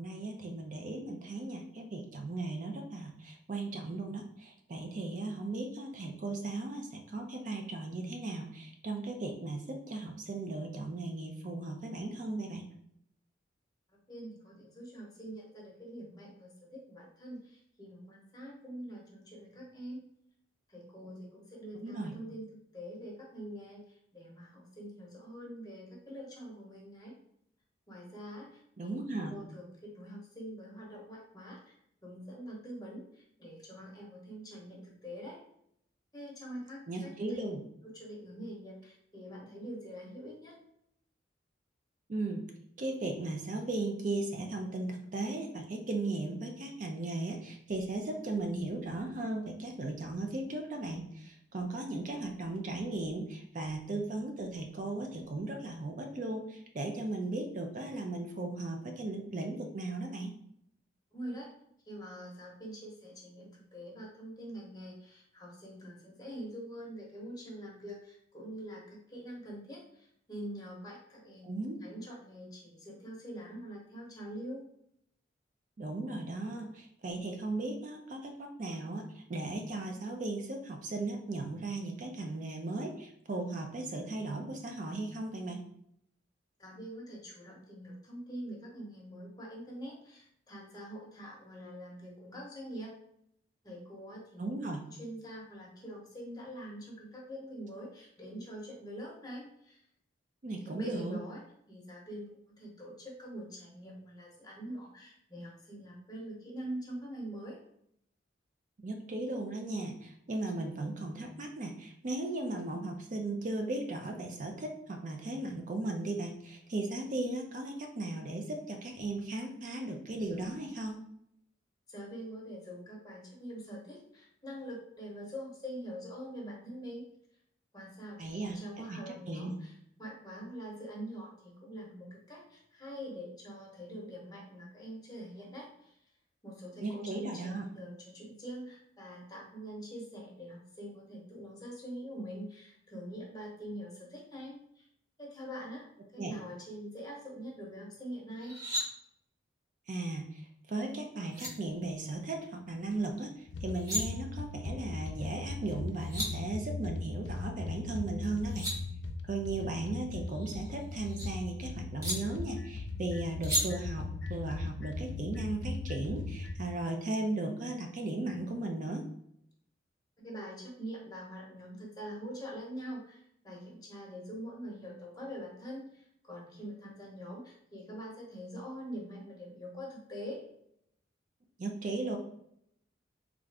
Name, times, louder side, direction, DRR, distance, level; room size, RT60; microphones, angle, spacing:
voice 1, 0.0-12.7 21.8-22.1 28.8-29.3 36.9-37.6 42.1-42.4 42.8-60.4 71.4-71.8 75.8-78.3 78.6-85.6 94.4-94.8 100.4-101.2 108.8-121.0 128.2-129.0 129.3-129.6 136.8-137.7 146.2-146.3 149.9-150.4 150.7-158.7 159.3-169.0 181.6-182.2, right 2 dB, 45° right, 3 dB, 0.4 m, -37 dB
voice 2, 14.1-20.0 20.7-23.8 24.1-27.2 27.9-28.9 29.3-31.7 32.0-35.4 36.1-37.4 37.8-40.6 61.1-61.5 61.9-71.5 71.8-74.7 86.6-92.9 93.6-94.4 95.0-99.8 100.6-101.4 101.7-107.6 121.9-127.1 127.7-129.7 130.0-136.0 136.4-144.9 145.2-145.9 146.1-148.6 170.2-180.5, equal, 20° left, -2 dB, 0.8 m, -44 dB
sound 1, 148.4-148.8 150.9-151.0 151.3-151.5 153.6-154.0 155.7-155.8 155.9-156.3 158.2-158.8 160.2-161.3 162.0-162.2 163.4-163.6, equal, 15° right, 0.9 m, -34 dB
sound 2, 153.5-166.6, left 3 dB, 70° left, 0.4 m, -39 dB
3.6 x 2.5 x 3.3 m, 0.73 s
head